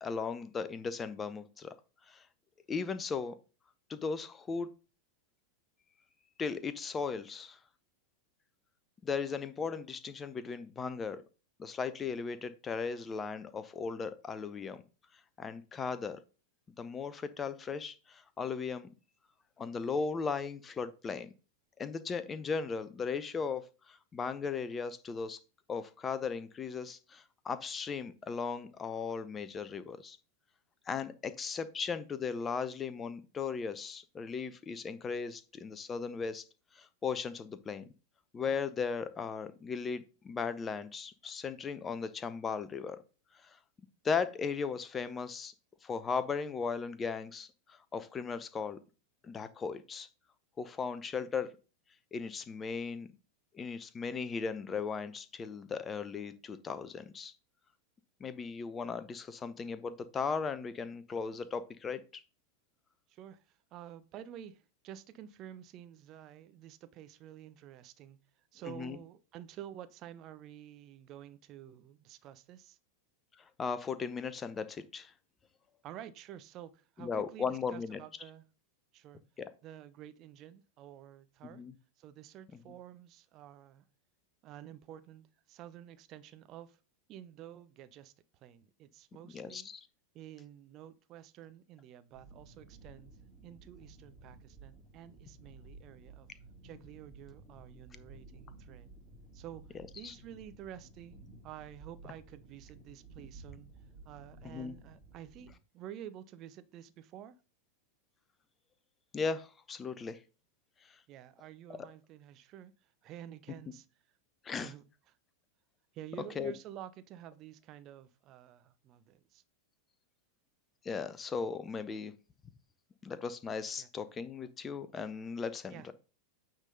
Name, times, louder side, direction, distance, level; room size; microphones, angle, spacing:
voice 1, 0.0-1.7 2.1-2.3 2.7-3.4 3.9-4.7 6.4-7.6 9.0-11.2 11.6-14.8 15.4-16.2 16.8-18.9 19.6-21.3 21.8-25.4 25.7-30.2 30.9-36.4 36.7-37.8 38.3-43.0 43.4-43.6 44.0-45.5 45.8-48.8 49.2-50.1 50.6-51.5 52.1-53.1 53.5-57.3 58.2-62.0 68.7-69.0 73.6-75.1 77.0-78.0 79.4-79.5 81.4-81.7 89.3-89.8 100.0-100.1 104.4-104.7 109.1-110.2 111.7-111.8 114.4-114.7 116.4-116.5 120.8-122.1 123.0-125.9, left 5 dB, 20° left, 0.6 m, -37 dB
voice 2, 63.1-68.2 68.5-72.8 75.8-78.4 78.9-79.2 79.6-81.6 82.0-83.9 84.4-86.8 87.1-88.1 88.4-89.7 90.1-93.1 93.4-96.3 96.6-99.0 99.3-103.7 104.0-107.4 111.1-113.9 114.6-115.2 115.9-119.4 123.8-123.9 125.7-125.9, right 11 dB, 35° right, 0.6 m, -50 dB
sound 1, 92.1-105.5, right 3 dB, 5° right, 2.4 m, -54 dB
9.0 x 3.8 x 3.9 m
figure-of-eight pair, 90°, 0 cm